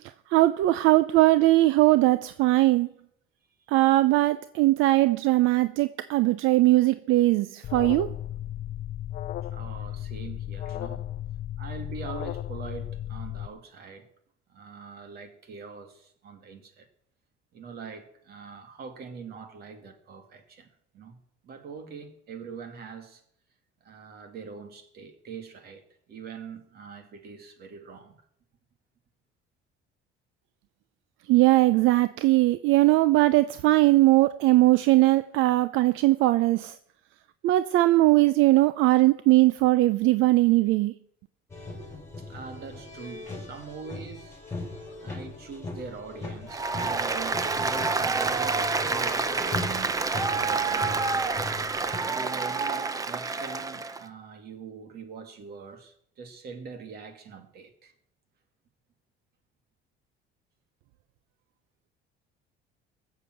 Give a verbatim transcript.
Out- outwardly, oh, that's fine. Uh, but inside, dramatic, arbitrary music plays for you. Uh, same here, you know. I'll be always polite on the outside, uh, like chaos on the inside. You know, like uh, how can you not like that perfection? You know, but okay, everyone has uh, their own sta- taste, right? Even uh, if it is very wrong. Yeah, exactly. You know, but it's fine, more emotional uh, connection for us. But some movies, you know, aren't meant for everyone anyway. Uh, that's true. Some movies I choose their audience, while others don't choose uh, their audience. So maybe next time uh, you rewatch yours, just send a reaction update.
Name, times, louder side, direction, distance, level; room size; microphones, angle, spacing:
voice 1, 0.3-2.9 3.7-8.1 31.3-36.8 37.4-40.9, right 18 dB, 75° right, 0.6 m, -20 dB
Alarm, 7.6-13.5, left 13 dB, 50° left, 0.6 m, -35 dB
voice 2, 9.4-11.1 11.6-14.1 14.5-16.9 17.5-21.2 21.4-23.2 23.8-28.2 42.2-44.7 45.0-51.4 52.0-57.9, right 5 dB, 50° right, 2.5 m, -43 dB
sound 1, 41.5-52.0, left 3 dB, 15° left, 4.2 m, -39 dB
Applause, 46.5-54.0, right 4 dB, 15° right, 0.7 m, -28 dB
19.5 x 7.4 x 7.9 m
cardioid pair, 155°, 21 cm